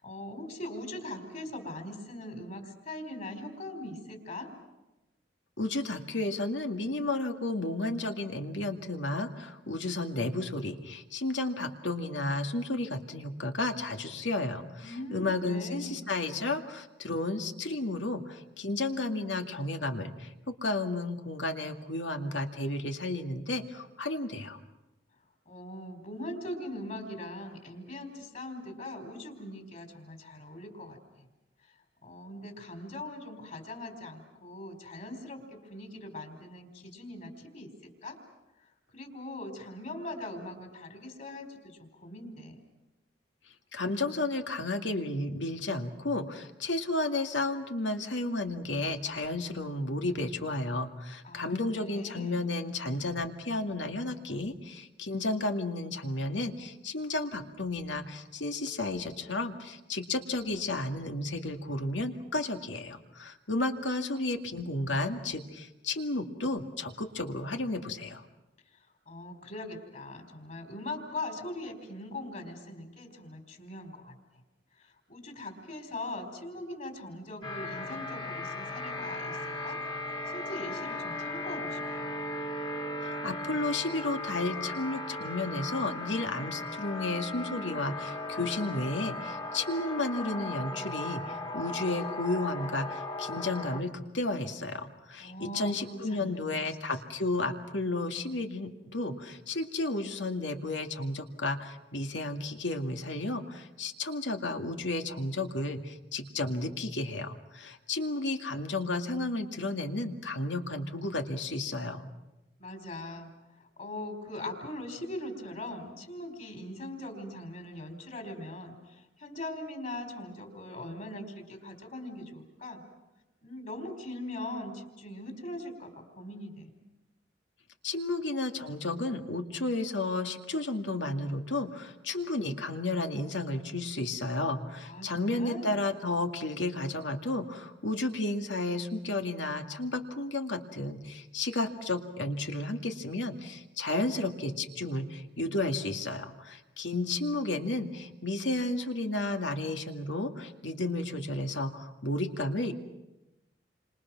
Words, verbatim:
어 혹시 우주 다큐에서 많이 쓰는 음악 스타일이나 효과음이 있을까? 우주 다큐에서는 미니멀하고 몽환적인 앰비언트 음악, 우주선 내부 소리, 심장 박동이나 숨소리 같은 효과가 자주 쓰여요. 음 음악은 그래. 신시사이저, 드론, 스트링으로 긴장감이나 경외감을, 효과음은 공간의 고요함과 대비를 살리는데 활용돼요. 어 몽환적인 음악이랑 앰비언트 사운드가 우주 분위기와 정말 잘 어울릴 것 같아. 어 근데 감정을 좀 과장하지 않고 자연스럽게 분위기를 만드는 기준이나 팁이 있을까? 그리고 장면마다 음악을 다르게 써야 할지도 좀 고민돼. 감정선을 강하게 밀, 밀지 않고 최소한의 사운드만 사용하는 게 자연스러운 몰입에 좋아요. 아 감동적인 그래. 장면엔 잔잔한 피아노나 현악기, 긴장감 있는 장면엔 심장 박동이나 신시사이저처럼 직접적이지 않은 음색을 고르면 효과적이에요. 음악과 소리의 빈 공간, 즉 침묵도 적극적으로 활용해 보세요. 어 그래야겠다. 정말 음악과 소리의 빈 공간을 쓰는 게 정말 중요한 것 같아. 우주 다큐에서 침묵이나 정적을 인상적으로 쓴 사례가 있을까? 실제 예시를 좀 참고하고 싶어. 아폴로 십일 호 달 착륙 장면에서 닐 암스트롱의 숨소리와 교신 외에 침묵만 흐르는 연출이 우주의 고요함과 긴장감을 극대화했어요. 어, 그런 이천십구 장면이 년도에 있었어. 다큐 아폴로 십일도 실제 우주선 내부의 정적과 미세한 기계음을 살려 시청자가 우주의 정적을 직접 느끼게 해요. 침묵이 감정과 상황을 드러내는 강력한 도구가 될 수 있어요. 맞아. 어, 그 아폴로 십일 호처럼 침묵이 인상적인 장면을 연출하려면 현장음이나 정적을 얼마나 길게 가져가는 게 좋을까? 음, 너무 길면 집중이 흐트러질까 봐 고민이 돼. 침묵이나 정적은 오 초에서 십 초 정도만으로도 충분히 강렬한 인상을 줄 수 있어요. 아, 장면에 정말? 따라 더 길게 가져가도 우주 비행사의 숨결이나 창밖 풍경 같은 시각적 연출을 함께 쓰면 자연스럽게 집중을 유도할 수 있어요. 긴 침묵에는 미세한 소리나 나레이션으로 리듬을 조절해서 몰입감을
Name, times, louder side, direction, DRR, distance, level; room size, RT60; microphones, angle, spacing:
voice 1, 0.0-4.5 14.8-16.1 25.5-31.3 32.0-37.7 38.0-38.2 38.9-42.6 51.2-52.5 69.1-74.1 74.8-79.8 80.3-82.2 95.2-96.8 97.1-97.2 112.6-113.3 113.8-122.8 123.4-126.7 134.8-135.8, left 1 dB, 45° left, 4 dB, 4.6 m, -41 dB
voice 2, 5.6-24.6 43.7-68.2 83.0-112.1 127.8-152.7, left 2 dB, 85° left, 5 dB, 2.3 m, -32 dB
sound 1, 77.4-93.8, left 2 dB, 25° left, 2.2 m, -37 dB
29.5 x 26.5 x 6.1 m, 1.0 s
head